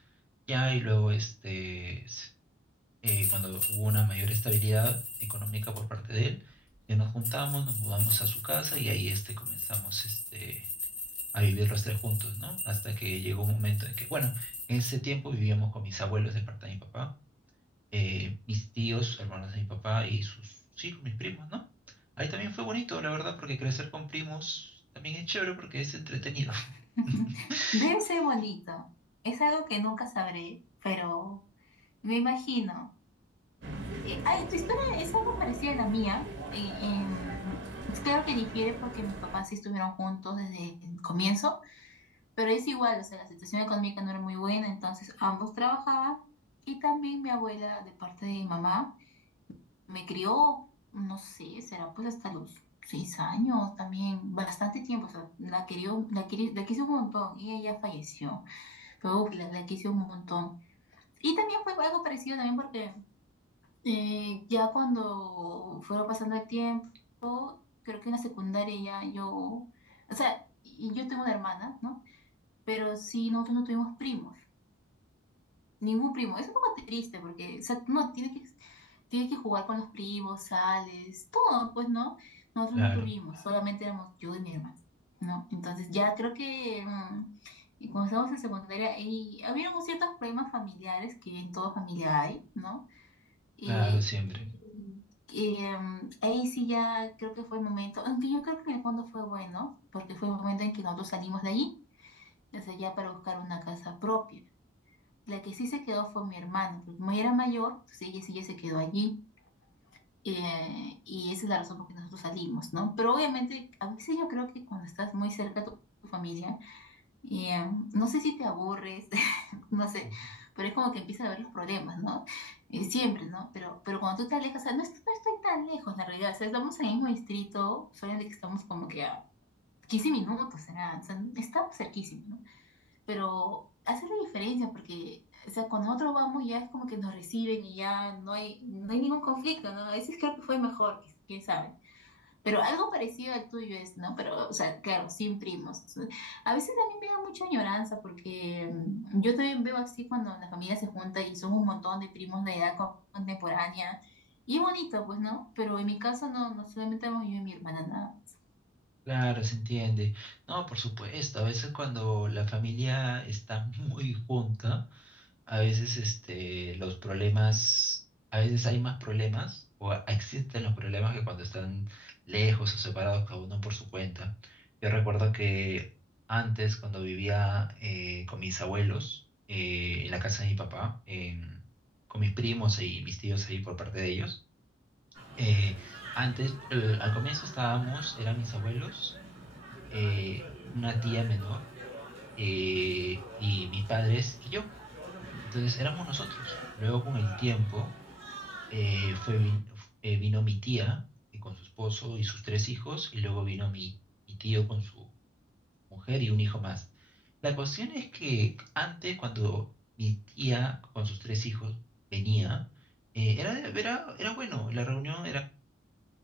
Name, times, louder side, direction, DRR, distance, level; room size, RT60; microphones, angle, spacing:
voice 1, 0.5-2.3 3.0-5.0 5.3-6.6 6.9-10.7 11.3-17.1 17.9-21.6 22.2-26.8 27.5-27.9 82.7-83.1 93.6-94.5 159.1-168.0 168.3-175.8 176.3-179.2 179.5-181.6 182.1-184.4 185.4-189.1 189.9-190.4 190.7-191.6 192.4-194.7 195.5-197.9 198.7-201.0 201.4-203.9 204.4-205.1 205.9-207.1 207.4-209.6 210.0-211.7 212.1-212.6 213.1-215.4, right 1 dB, 10° right, 0 dB, 0.6 m, -31 dB
sound 1, 3.1-5.8 7.2-14.9, left 2 dB, 85° left, 1.6 m, -35 dB
voice 2, 27.0-28.8 29.2-30.6 30.8-31.4 32.0-32.9 34.0-36.3 36.5-37.6 38.0-42.0 42.4-46.2 46.7-48.9 49.9-50.6 50.9-52.5 52.9-60.5 61.2-63.0 63.8-66.8 67.2-67.5 67.9-69.6 70.1-70.3 70.6-71.9 72.7-74.3 75.8-78.3 78.6-84.7 85.2-92.8 93.6-94.0 94.6-95.0 95.3-101.7 102.1-102.2 102.5-104.2 105.3-107.7 108.0-109.1 110.2-115.6 116.1-116.9 117.2-129.2 129.9-132.4 133.1-133.6 133.9-141.0 141.3-141.7 142.4-152.9 153.1-154.0 154.5-158.1, left 2 dB, 65° left, 5 dB, 0.6 m, -32 dB
sound 2, 33.6-39.4, right 2 dB, 60° right, 0.6 m, -39 dB
sound 3, 185.1-199.6, right 2 dB, 30° right, 0.9 m, -45 dB
3.2 x 2.4 x 3.0 m, 0.31 s
head